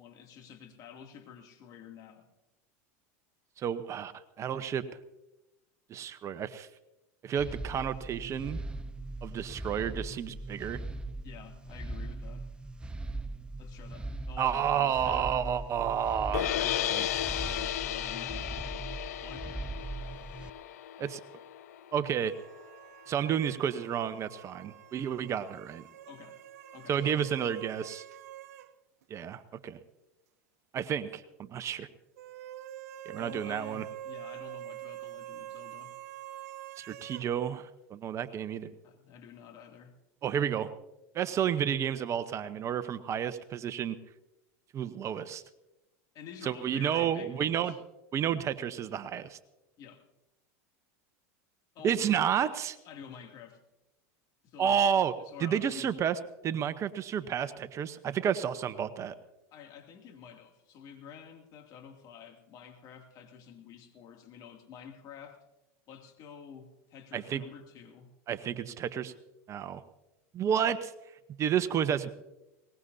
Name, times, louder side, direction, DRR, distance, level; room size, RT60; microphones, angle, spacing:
voice 1, 0.0-2.3 11.2-12.4 13.6-15.3 16.4-19.5 26.1-26.4 26.7-27.3 33.1-35.9 38.8-39.9 46.1-47.8 49.8-50.0 51.7-52.0 52.8-53.6 54.4-55.9 59.5-65.4 65.9-68.1, left 7 dB, 50° left, 4 dB, 2.6 m, -50 dB
voice 2, 3.6-4.1 4.4-4.9 5.9-6.7 7.2-8.6 9.2-10.8 14.4-16.5 16.9-17.1 21.0-21.2 21.9-22.3 23.1-25.8 26.9-28.0 29.1-29.8 30.7-31.9 33.1-33.8 36.8-38.7 40.2-40.7 41.1-44.0 44.7-45.4 46.4-47.7 48.1-49.4 51.8-52.8 54.6-59.1 67.1-67.4 68.3-69.1 69.5-69.8 70.3-70.9 71.4-72.1, right 8 dB, 35° right, 12 dB, 0.9 m, -31 dB
sound 1, 7.4-20.5, right 2 dB, 10° right, 0.6 m, -40 dB
sound 2, 16.3-22.5, left 11 dB, 80° left, 0.7 m, -34 dB
sound 3, 22.2-28.7 29.0-29.1 32.2-37.3, right 13 dB, 75° right, 0.9 m, -46 dB
22.0 x 19.5 x 2.8 m, 0.97 s
hypercardioid pair, 105°, 8 cm